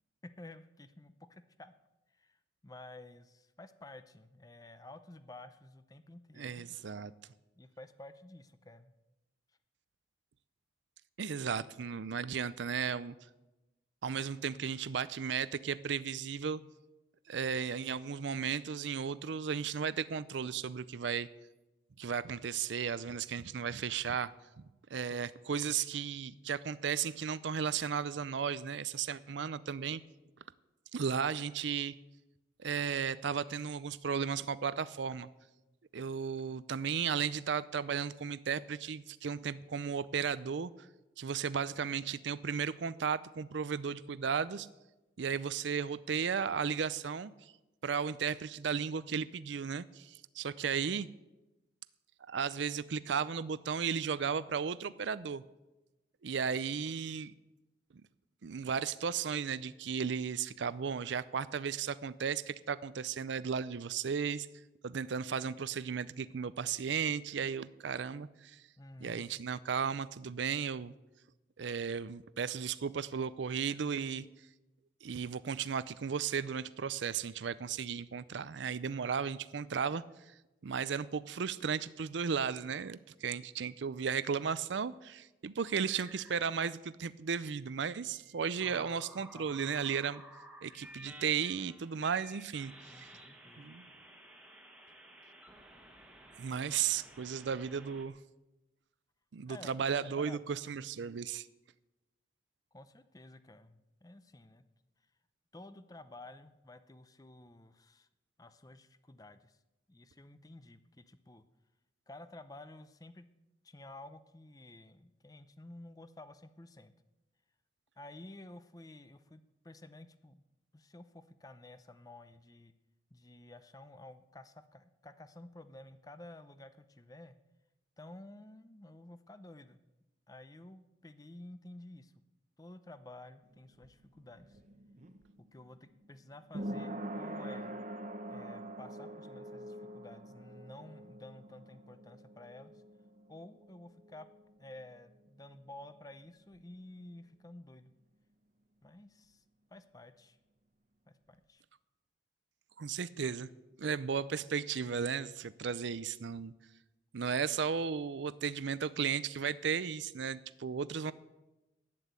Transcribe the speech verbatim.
Fiquei um pouco chateado. Mas faz parte. É, altos e baixos o tempo inteiro. Exato. E faz parte disso, cara. Exato, não, não adianta, né? Um- Ao mesmo tempo que a gente bate meta que é previsível, é, em alguns momentos, em outros a gente não vai ter controle sobre o que vai, que vai acontecer, as vendas que a gente não vai fechar, é, coisas que, que acontecem que não estão relacionadas a nós, né? Essa semana também, lá a gente estava tendo alguns problemas com a plataforma. Eu também, além de estar trabalhando como intérprete, fiquei um tempo como operador, que você basicamente tem o primeiro contato com o provedor de cuidados e aí você roteia a ligação para o intérprete da língua que ele pediu, né? Só que aí, às vezes eu clicava no botão e ele jogava para outro operador. E aí, em várias situações, né, de que eles ficavam, bom, já é a quarta vez que isso acontece, o que é que está acontecendo aí do lado de vocês? Estou tentando fazer um procedimento aqui com o meu paciente, e aí eu, caramba, e aí a Uhum. gente, não, calma, tudo bem, eu é, peço desculpas pelo ocorrido e, e vou continuar aqui com você durante o processo, a gente vai conseguir encontrar, né? Aí demorava, a gente encontrava, mas era um pouco frustrante para os dois lados, né? Porque a gente tinha que ouvir a reclamação e porque eles tinham que esperar mais do que o tempo devido, mas foge ao nosso controle, né? Ali era equipe de T I e tudo mais, enfim. Mas coisas da vida do, do É, isso faz trabalhador e do parte. customer service. Com certeza, cara. É assim, né? Todo trabalho vai ter os seus, as suas dificuldades. E isso eu entendi, porque, tipo, cada trabalho sempre tinha algo que, que a gente não, não gostava cem por cento. Aí eu fui, eu fui percebendo que, tipo, se eu for ficar nessa noia de, de achar um, algo, caçar, ca- ficar caçando problema em cada lugar que eu tiver, então eu vou ficar doido. Aí eu peguei e entendi isso. Todo trabalho tem suas dificuldades. O que eu vou ter que precisar fazer ou é, é passar por cima dessas dificuldades, não dando tanta importância para elas, ou eu vou ficar é, dando bola para isso e ficando doido. Mas faz parte, faz parte. Com certeza. É boa perspectiva, né? Você trazer isso. Não, não é só o, o atendimento ao cliente que vai ter isso, né? Tipo, outros vão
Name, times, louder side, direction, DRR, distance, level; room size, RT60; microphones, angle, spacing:
voice 1, 0.2-1.7 2.1-2.4 2.6-6.6 7.6-8.9 25.0-25.7 36.5-36.6 50.8-50.9 68.8-69.3 88.6-89.5 92.9-93.7 99.5-99.7 100.0-100.7 102.7-104.6 105.5-108.1 108.4-109.6 109.9-111.4 112.1-113.3 113.6-116.9 118.0-120.4 120.7-122.7 123.1-127.3 128.0-129.8 130.3-132.1 132.6-134.6 135.4-137.8 138.3-142.7 143.3-144.3 144.6-147.9 148.8-149.4 149.7-150.4 151.1-151.6, left 2 dB, 20° left, 12 dB, 0.6 m, -52 dB
voice 2, 6.4-7.1 11.2-13.1 14.0-16.6 17.3-21.3 22.0-24.3 24.9-30.0 30.9-31.9 32.6-35.3 35.9-40.7 41.2-44.7 45.2-47.3 47.8-51.1 52.3-55.4 56.2-57.3 58.4-64.5 64.8-68.6 69.0-70.9 71.6-74.2 75.0-80.0 80.6-90.2 90.6-92.7 93.0-93.1 93.6-93.9 96.4-98.2 99.3-101.5 152.8-153.5 153.8-156.5 157.1-161.1, right 6 dB, 75° right, 16 dB, 0.5 m, -35 dB
sound 1, 85.6-86.6 87.5-98.1, right 1 dB, 5° right, 1.3 m, -54 dB
sound 2, 133.4-145.0 145.2-145.3, right 1 dB, 40° right, 0.8 m, -45 dB
12.0 x 9.4 x 8.1 m, 1.0 s
head